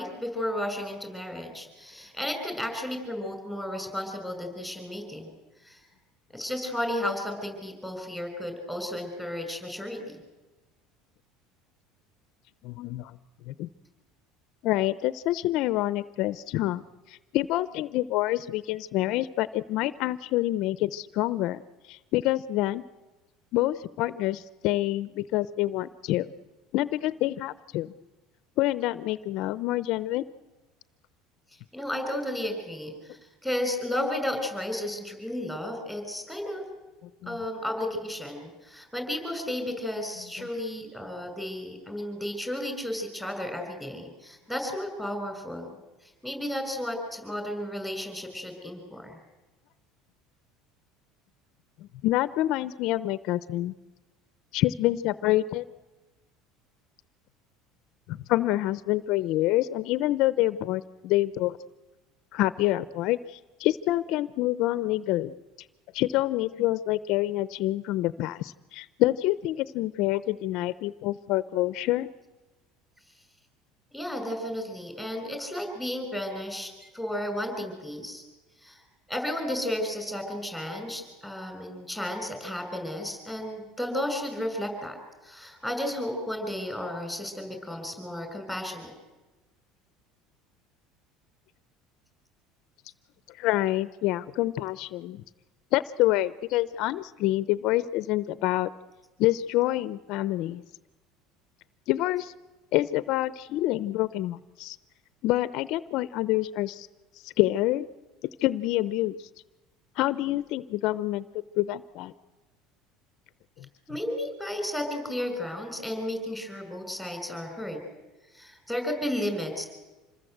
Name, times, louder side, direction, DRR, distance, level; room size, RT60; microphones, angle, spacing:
voice 1, 0.0-5.3 5.6-5.8 6.3-10.2 31.7-36.6 37.2-45.7 46.0-49.2 73.9-78.2 78.6-78.8 79.1-85.0 85.2-88.9 113.9-117.8 118.3-119.7, left 1 dB, ahead, 5 dB, 6.5 m, -33 dB
voice 2, 12.6-13.2 13.5-13.7 14.6-16.8 17.1-22.8 23.5-26.3 26.7-27.9 28.6-30.2 37.2-37.4 40.4-40.5 52.0-53.7 54.5-55.6 58.1-61.6 62.3-65.3 65.9-72.1 93.4-95.2 95.7-98.7 99.2-100.6 101.9-102.3 102.7-104.8 105.2-106.9 107.2-107.9 108.4-109.3 110.0-111.3 111.6-112.1, left 16 dB, 60° left, 15 dB, 0.7 m, -27 dB
27.0 x 20.5 x 8.0 m, 1.1 s
cardioid pair, 130°, 0 cm